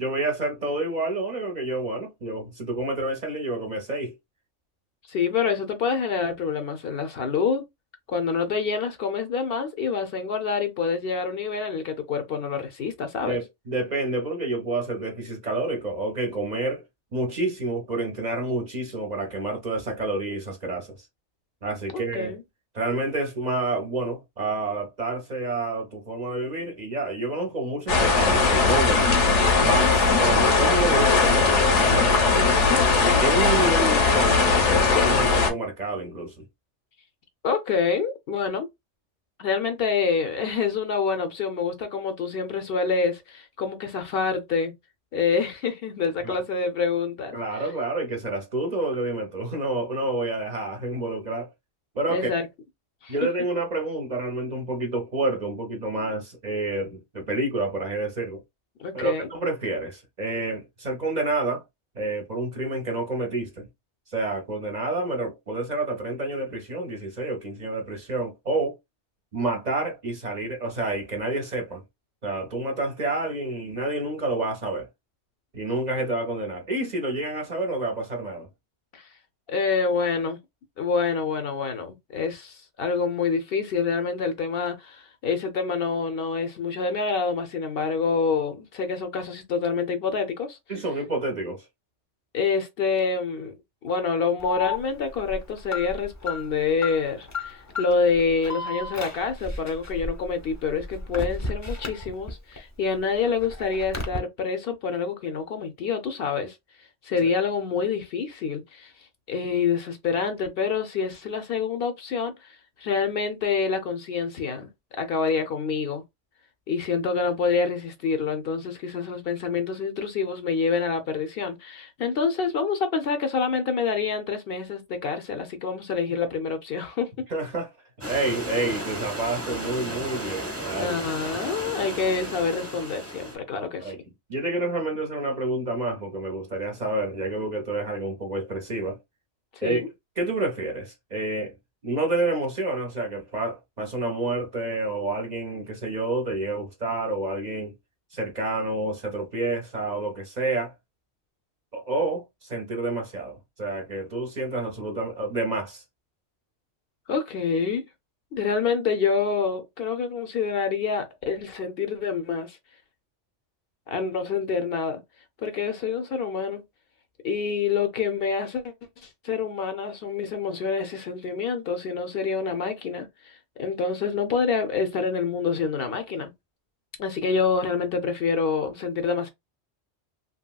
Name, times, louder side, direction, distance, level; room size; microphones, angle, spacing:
voice 1, 0.0-4.1 13.3-16.8 17.1-21.0 21.6-22.4 22.7-29.1 29.5-32.6 33.0-36.4 46.2-46.3 47.3-51.5 51.9-52.3 53.1-58.4 58.9-61.6 61.9-63.7 64.1-68.8 69.3-71.8 72.2-74.9 75.5-78.5 90.7-91.7 107.2-107.3 127.3-127.7 128.1-131.0 133.8-134.0 134.3-139.0 139.6-139.9 140.2-141.5 141.8-147.7 148.1-150.7 151.7-155.8, right 2 dB, 45° right, 0.7 m, -29 dB
voice 2, 5.1-7.6 8.1-13.4 21.9-22.4 37.4-38.7 39.4-44.7 45.1-47.4 52.1-52.5 53.0-53.1 58.8-59.3 78.9-79.1 79.5-80.4 80.8-90.6 92.3-93.5 93.8-106.6 107.0-108.9 109.3-114.7 115.0-116.0 116.7-127.1 130.8-134.0 139.6-139.9 157.1-157.8 158.3-162.6 163.9-165.0 165.4-166.6 167.2-168.7 169.0-176.3 177.0-179.3, left 5 dB, 60° left, 0.7 m, -27 dB
sound 1, 27.9-35.5, left 4 dB, 85° left, 1.2 m, -19 dB
Alarm, 94.4-102.6 102.9-104.2, left 3 dB, 20° left, 0.5 m, -33 dB
Stream / Liquid, 128.0-133.4, right 1 dB, 15° right, 0.8 m, -34 dB
2.9 x 2.8 x 2.2 m
omnidirectional pair, 1.2 m